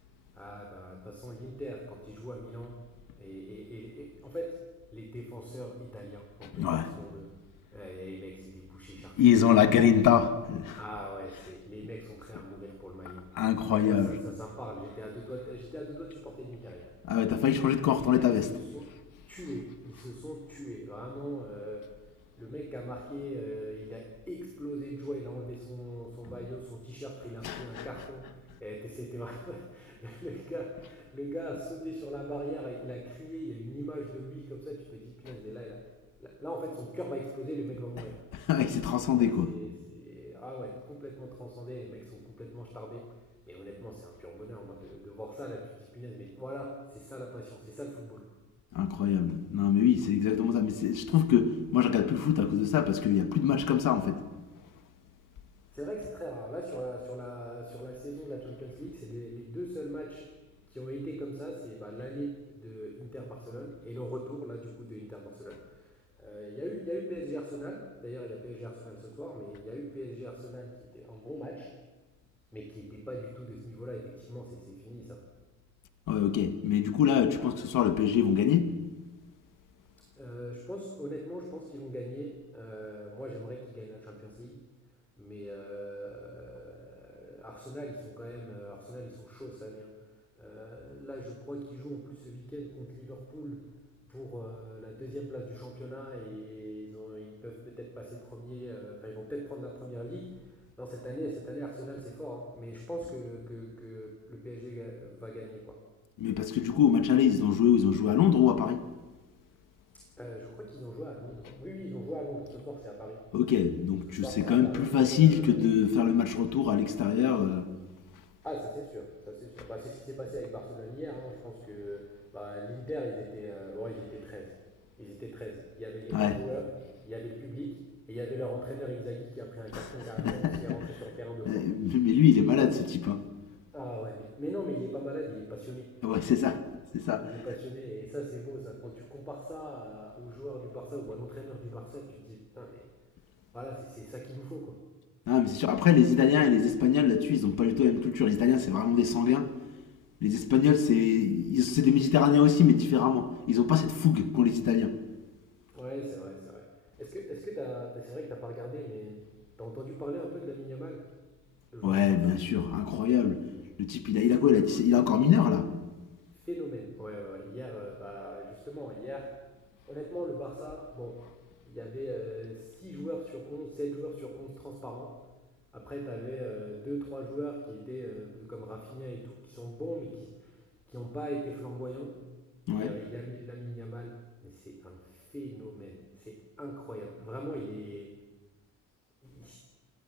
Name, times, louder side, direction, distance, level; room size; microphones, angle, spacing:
voice 1, 0.3-2.8 3.1-4.6 4.9-7.3 7.7-9.8 10.8-13.3 13.7-16.9 17.9-18.9 19.3-21.9 22.4-35.9 36.2-38.2 39.0-43.1 43.5-48.3 55.7-60.3 60.7-71.7 72.5-75.2 80.2-84.6 85.2-93.6 94.1-105.8 109.9-113.2 114.1-115.6 118.4-124.5 125.0-126.7 127.0-127.8 128.1-131.7 133.7-135.9 137.2-142.9 143.5-144.8 155.7-159.2 159.6-161.0 161.7-162.4 164.3-164.6 165.1-165.3 166.3-169.3 169.9-171.2 171.7-175.2 175.7-182.2 182.7-184.2 184.4-188.1 189.2-189.6, equal, 5° left, 3.5 m, -41 dB
voice 2, 6.6-6.9 9.2-10.8 13.4-14.1 17.1-18.5 27.4-27.9 38.5-39.5 48.7-54.2 76.1-78.7 106.2-108.8 113.3-117.7 126.1-126.4 130.2-130.6 131.5-133.2 136.0-136.6 136.9-137.3 145.3-149.5 150.2-154.9 161.8-163.4 163.8-165.6 182.7-182.9, left 9 dB, 75° left, 1.9 m, -24 dB
28.5 x 20.5 x 7.5 m
cardioid pair, 175°, 32 cm